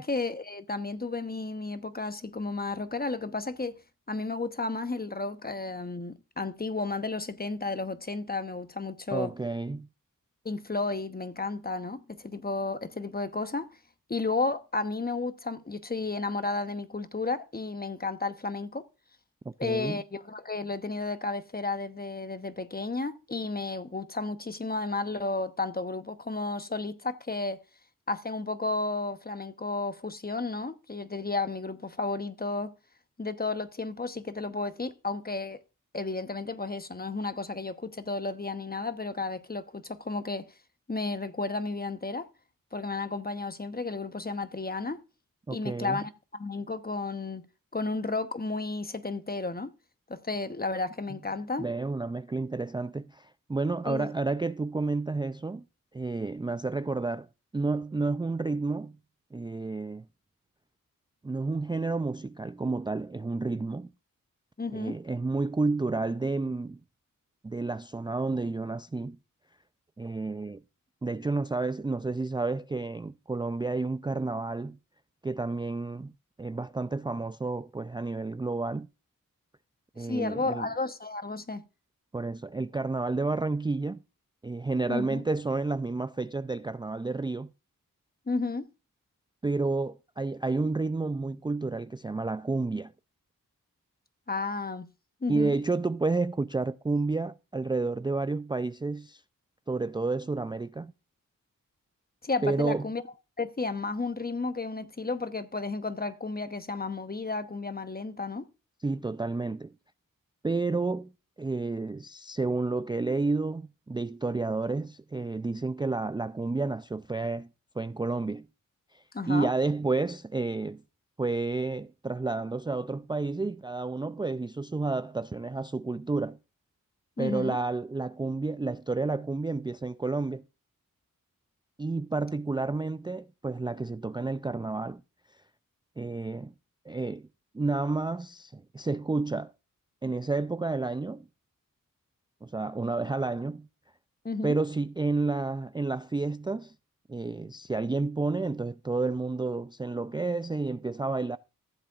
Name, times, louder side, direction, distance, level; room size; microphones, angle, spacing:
voice 1, 0.0-3.7 4.1-9.3 10.4-13.7 14.1-18.8 19.6-27.6 28.1-32.7 33.2-35.6 35.9-40.5 40.9-42.3 42.7-45.0 45.5-47.5 47.7-49.7 50.1-51.7 53.9-54.1 64.6-64.9 80.0-81.6 84.9-85.2 88.3-88.7 94.3-94.9 95.2-95.6 102.2-103.0 103.4-108.4 119.1-119.5 127.2-127.6 144.2-144.6, left 3 dB, 25° left, 1.0 m, -32 dB
voice 2, 9.1-9.9 19.6-20.0 45.5-46.0 51.6-55.6 55.9-57.3 57.5-59.0 59.3-60.1 61.2-63.9 64.7-66.8 67.4-69.2 70.0-70.6 71.0-74.8 75.2-76.1 76.4-78.9 80.0-80.7 82.1-84.0 84.4-87.5 89.4-92.9 95.3-99.2 99.7-100.9 102.4-102.9 108.8-109.7 110.4-111.1 111.4-117.5 117.8-118.5 118.9-120.8 121.2-126.4 127.2-130.4 131.8-135.0 135.3-135.4 136.0-136.5 136.9-137.3 137.5-139.5 140.0-141.2 142.4-143.7 144.4-146.7 147.1-151.4, right 3 dB, 15° right, 0.4 m, -30 dB
15.0 x 7.4 x 2.5 m
cardioid pair, 40°, 34 cm